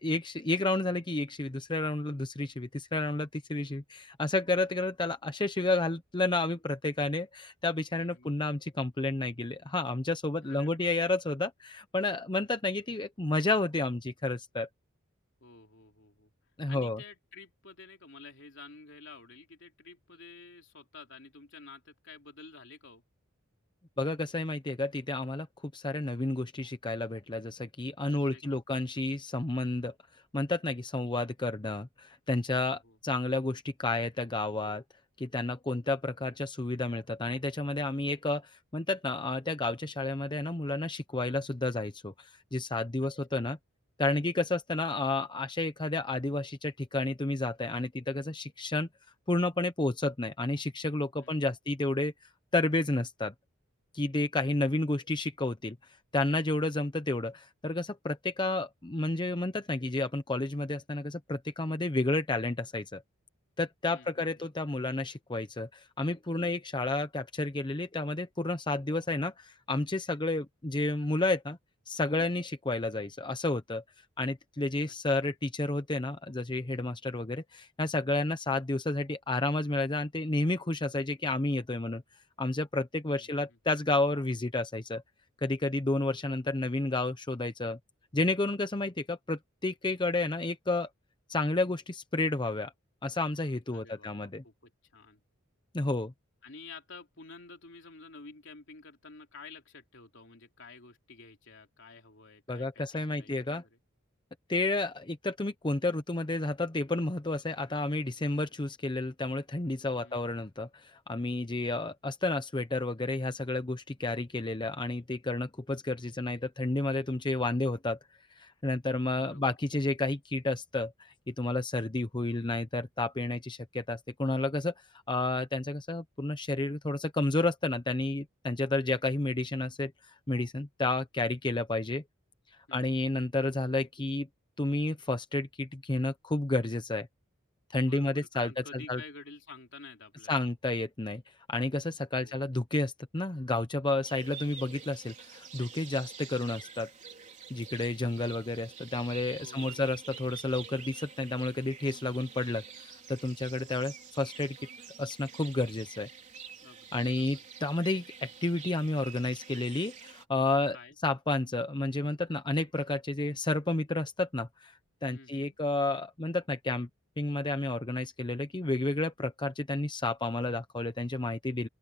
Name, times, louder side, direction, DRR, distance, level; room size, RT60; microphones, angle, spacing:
voice 1, 0.0-14.7 16.6-17.0 24.0-25.5 25.7-29.9 30.3-34.8 35.2-43.6 44.0-48.9 49.3-52.1 52.5-53.3 53.9-55.8 56.1-63.0 63.6-71.6 71.9-73.8 74.2-82.0 82.4-85.0 85.4-87.8 88.1-90.9 91.3-92.7 93.0-94.4 95.7-96.1 102.5-103.6 104.5-118.0 118.4-132.0 132.7-134.3 134.6-137.1 137.7-139.0 140.3-141.2 141.5-146.9 147.5-154.6 155.0-156.1 156.9-160.8 161.0-166.9 167.2-171.7, left 2 dB, 20° left, 0.8 m, -31 dB
voice 2, 8.0-8.4 10.4-10.7 15.4-16.3 16.7-23.0 28.0-28.6 32.6-33.0 43.0-43.4 51.2-51.5 63.9-64.5 74.9-75.3 83.1-83.6 93.7-95.2 96.4-103.8 110.0-110.5 119.1-119.5 132.7-133.1 137.8-140.4 142.2-142.5 149.4-149.9 156.6-157.4 160.7-161.0 165.1-165.6, left 4 dB, 60° left, 3.4 m, -51 dB
sound 1, 144.0-160.2, right 7 dB, 35° right, 4.0 m, -48 dB
open air
head